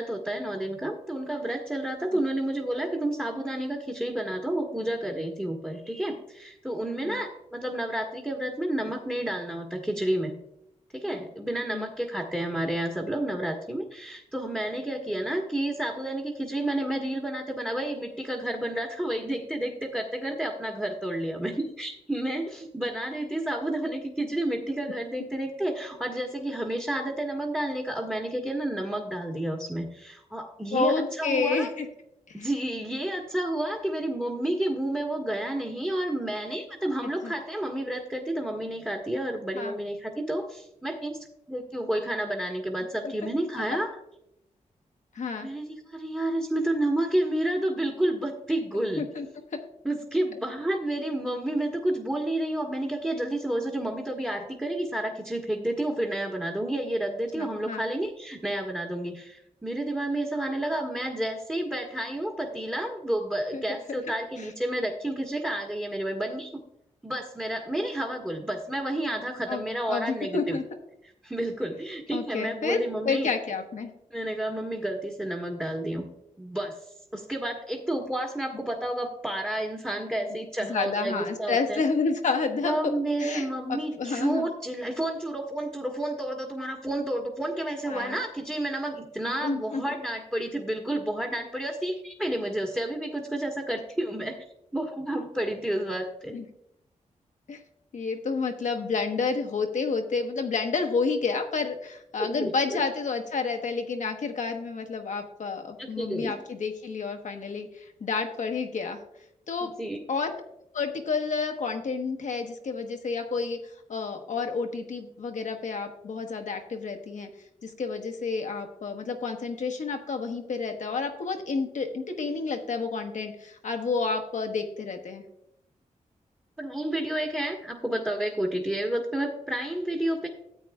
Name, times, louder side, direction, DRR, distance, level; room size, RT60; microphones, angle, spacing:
voice 1, 0.0-10.3 10.9-31.7 32.3-41.2 41.5-44.0 45.4-49.0 49.8-66.5 67.0-70.6 71.2-73.3 74.1-76.0 76.4-76.7 77.1-81.8 82.6-94.4 94.7-96.4 102.2-102.8 105.8-106.3 109.6-110.0 126.6-130.3, right 1 dB, 10° right, 1 dB, 1.3 m, -30 dB
voice 2, 30.7-31.9 32.3-32.4 37.0-37.3 39.5-39.7 43.0-43.3 45.1-45.5 49.0-49.3 57.3-57.9 63.5-64.0 64.4-64.5 69.5-70.6 72.1-73.9 80.7-82.9 83.2-84.5 87.9-88.2 89.4-89.8 96.3-96.5 97.5-97.6 97.9-109.0 109.5-109.7 110.1-110.3 110.7-113.6 113.9-117.3 117.6-125.2, left 4 dB, 70° left, 4 dB, 1.1 m, -30 dB
13.5 x 8.3 x 2.3 m, 0.80 s
cardioid pair, 70°, 13 cm